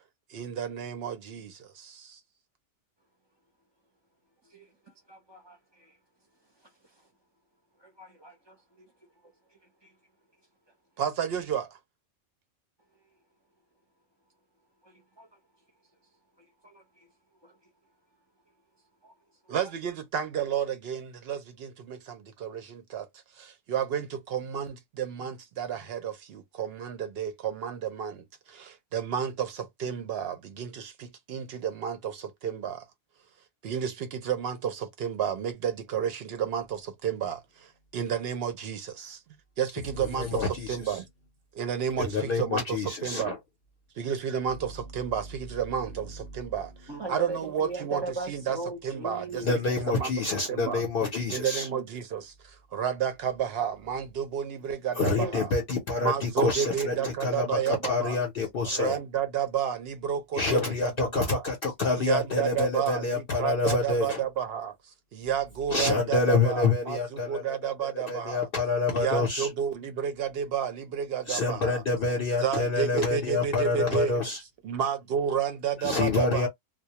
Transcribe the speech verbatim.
In the name of Jesus. Pastor Joshua. Let's begin to thank the Lord again. Let's begin to make some declaration that you are going to command the month that are ahead of you. Command the day, command the month. The month of September. Begin to speak into the month of September. Begin to speak into the month of September. Make that declaration to the month of September. In the name of Jesus. Just speak into the month of September. In the name of Jesus. Speak to the month of September. Speak to the month of September. Speak to the month of September. I don't know what you want to see in that September. Just in the name of Jesus. In the name of Jesus. In the name of Jesus. Radakabaha. Mandoboni bregadabaha. Ridebedi paradiko sefrete kalabaka pariante bose. Randadaba. Nibroko. Jabriato kapakato kalia delebelebele amparalabade. Yagura dadaba. Yadobo. Libregadeba. Libregadaba. Sembrende beria telelebedia paralabados. Maguranda da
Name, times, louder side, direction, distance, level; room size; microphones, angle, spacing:
voice 1, 0.3-2.2 11.0-11.8 19.5-23.1 23.4-32.8 33.6-39.2 39.6-41.0 41.5-43.4 44.0-48.6 48.8-49.5 49.8-50.1 50.5-50.8 51.3-55.5 56.0-58.2 58.6-61.4 61.9-64.7 65.1-68.5 68.9-71.8 72.4-74.2 74.6-76.5, right 8 dB, 65° right, 0.7 m, -31 dB
voice 2, 5.1-5.9 7.8-8.9 9.2-9.3 15.2-15.3 16.6-16.8 17.4-17.5 19.0-19.1 25.2-25.3 46.9-49.8 55.2-55.3, right 3 dB, 25° right, 0.6 m, -38 dB
voice 3, 40.0-41.0 42.0-43.4 49.4-51.7 55.0-59.0 60.3-64.2 65.7-67.6 67.8-69.5 71.3-74.4 75.8-76.5, left 3 dB, 55° left, 0.7 m, -27 dB
2.2 x 2.0 x 2.7 m
omnidirectional pair, 1.2 m